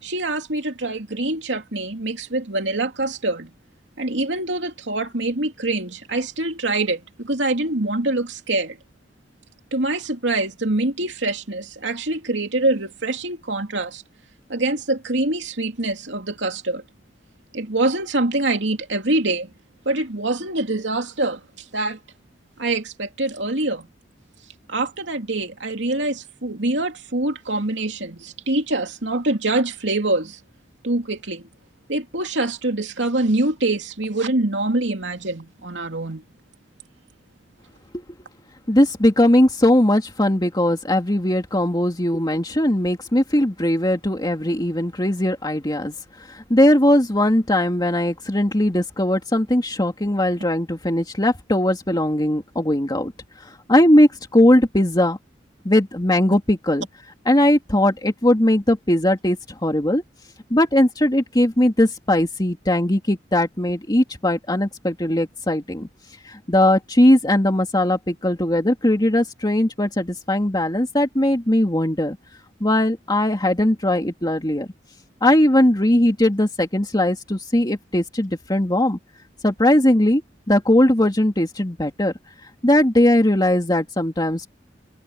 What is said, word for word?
She asked me to try green chutney mixed with vanilla custard. And even though the thought made me cringe, I still tried it because I didn't want to look scared. To my surprise, the minty freshness actually created a refreshing contrast against the creamy sweetness of the custard. It wasn't something I'd eat every day, but it wasn't the disaster that I expected earlier. After that day, I realized fo- weird food combinations teach us not to judge flavors too quickly. They push us to discover new tastes we wouldn't normally imagine on our own. This becoming so much fun because every weird combos you mention makes me feel braver to every even crazier ideas. There was one time when I accidentally discovered something shocking while trying to finish leftovers belonging or going out. I mixed cold pizza with mango pickle and I thought it would make the pizza taste horrible, but instead it gave me this spicy, tangy kick that made each bite unexpectedly exciting. The cheese and the masala pickle together created a strange but satisfying balance that made me wonder while I hadn't tried it earlier. I even reheated the second slice to see if it tasted different warm. Surprisingly, the cold version tasted better. That day I realized that sometimes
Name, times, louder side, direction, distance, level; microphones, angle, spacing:
voice 1, 0.0-3.5 4.0-8.8 9.7-14.0 14.5-16.8 17.5-19.5 19.8-22.0 22.6-23.9 24.7-30.4 30.8-31.5 31.9-36.2, right 2 dB, 75° right, 3.0 m, -24 dB
voice 2, 38.7-53.1 53.4-55.2 55.6-56.9 57.3-60.0 60.5-65.9 66.2-72.2 72.6-74.7 75.2-79.0 79.4-80.2 80.5-82.1 82.6-84.5, left 1 dB, 25° left, 2.5 m, -19 dB
head